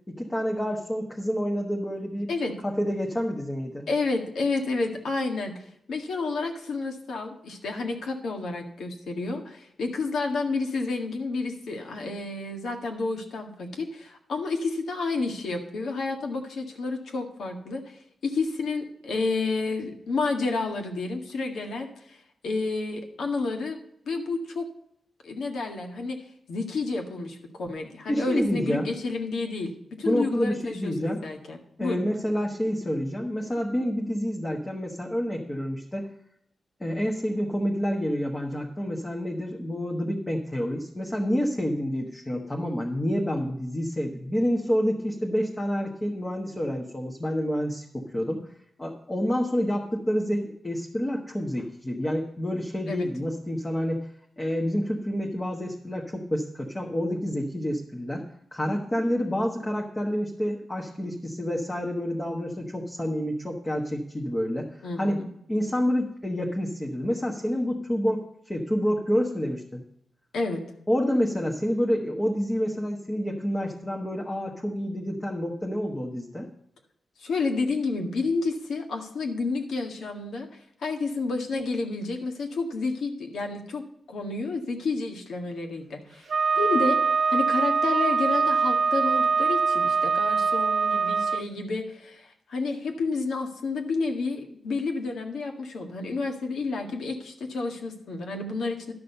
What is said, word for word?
İki tane garson kızın oynadığı böyle bir Evet. kafede geçen bir dizi miydi? Evet, evet, evet, aynen. Mekan olarak sınırsal, işte hani kafe olarak gösteriyor ve kızlardan birisi zengin, birisi eee, zaten doğuştan fakir. Ama ikisi de aynı işi yapıyor ve hayata bakış açıları çok farklı. İkisinin eee, maceraları diyelim, süregelen eee, anıları ve bu çok ne derler hani zekice yapılmış bir komedi. Bir Hani şey öylesine gülüp diyeceğim. geçelim diye değil. Bu Bütün noktada bir duyguları şey taşıyorsun diyeceğim. izlerken. Ee, Buyur. mesela şeyi söyleyeceğim. Mesela benim bir dizi izlerken mesela örnek veriyorum işte e, en sevdiğim komediler geliyor yabancı aklıma. Mesela nedir? Bu The Big Bang Theories. Mesela niye sevdim diye düşünüyorum. Tamam mı? Niye ben bu diziyi sevdim? Birincisi oradaki işte beş tane erkeğin mühendis öğrencisi olması. Ben de mühendislik okuyordum. A- Ondan sonra yaptıkları ze- espriler çok zekiceydi. Yani böyle şey değil. Evet. Nasıl diyeyim sana hani e, bizim Türk filmindeki bazı espriler çok basit kaçıyor ama oradaki zekice espriler. Karakterleri bazı karakterlerin işte aşk ilişkisi vesaire böyle davranışları çok samimi, çok gerçekçiydi böyle. Hı Hani hı. insan böyle e, yakın hissediyordu. Mesela senin bu Two, Bo- şey, Two Broke Girls mi demiştin? Evet. Orada mesela seni böyle o diziyi mesela seni yakınlaştıran böyle aa çok iyi dedirten nokta ne oldu o dizide? Şöyle dediğin gibi birincisi aslında günlük yaşamda herkesin başına gelebilecek mesela çok zeki yani çok konuyu zekice işlemeleriydi. Bir de hani karakterler genelde halktan oldukları için işte garson gibi şey gibi hani hepimizin aslında bir nevi belli bir dönemde yapmış olduğu. Hani üniversitede illaki bir ek işte çalışmışsındır. Hani bunlar için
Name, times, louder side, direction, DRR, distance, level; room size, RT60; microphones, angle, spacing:
voice 1, 0.1-2.3 2.6-3.8 28.1-28.9 30.0-31.2 31.8-36.1 36.8-48.5 48.8-54.1 54.4-65.2 65.5-69.8 70.9-76.5, equal, 15° left, 0 dB, 1.2 m, -28 dB
voice 2, 3.9-22.2 22.4-23.8 24.1-24.7 25.2-26.2 26.5-32.0 52.9-53.1 64.8-65.3 70.3-70.6 77.2-80.5 80.8-83.8 84.1-86.3 86.6-87.0 87.3-98.9, left 3 dB, 80° left, 2 dB, 1.8 m, -30 dB
Wind instrument woodwind instrument, 86.3-91.4, right 5 dB, 50° right, 0.3 m, -23 dB
11.5 x 6.4 x 5.3 m, 0.74 s
wide cardioid pair, 140°, 0 cm